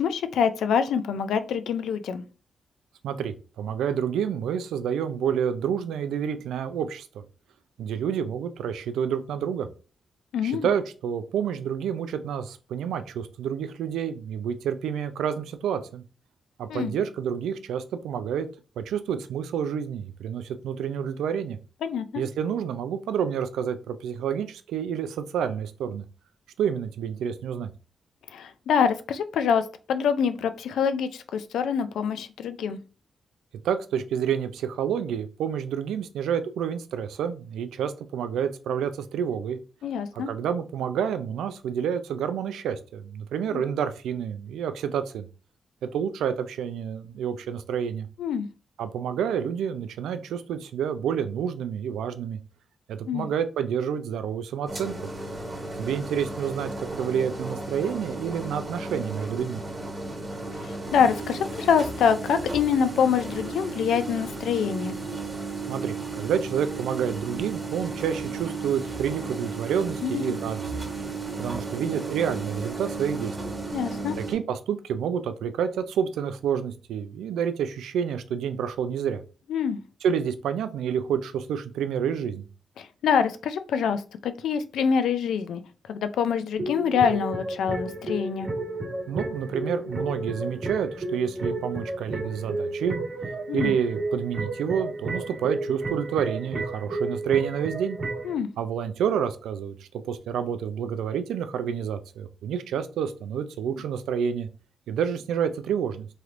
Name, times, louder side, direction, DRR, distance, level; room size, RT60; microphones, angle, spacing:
voice 1, 0.0-2.2 10.3-10.7 16.7-16.9 21.8-22.2 28.3-32.8 39.8-40.3 43.5-43.6 48.2-48.5 53.1-53.3 60.6-65.0 70.0-70.4 73.7-74.1 79.5-79.8 82.8-85.6 85.9-88.5 93.5-93.7 98.2-98.5, left 7 dB, 85° left, 11 dB, 0.3 m, -25 dB
voice 2, 3.0-7.2 7.8-9.7 10.4-16.0 16.6-18.5 18.8-21.6 22.2-26.1 26.6-27.7 33.6-39.6 40.1-45.3 45.9-48.1 48.8-52.4 52.9-55.0 55.8-59.6 65.7-70.7 71.4-73.6 74.2-79.2 80.0-82.5 89.1-93.1 93.5-98.0 98.6-99.8 100.0-104.5 104.9-106.1, right 8 dB, 90° right, 10 dB, 0.3 m, -29 dB
sound 1, 54.7-74.3, right 3 dB, 20° right, 1.2 m, -34 dB
sound 2, 86.5-98.3, right 2 dB, 55° right, 1.3 m, -32 dB
3.1 x 2.9 x 2.4 m, 0.35 s
cardioid pair, 60°, 0 cm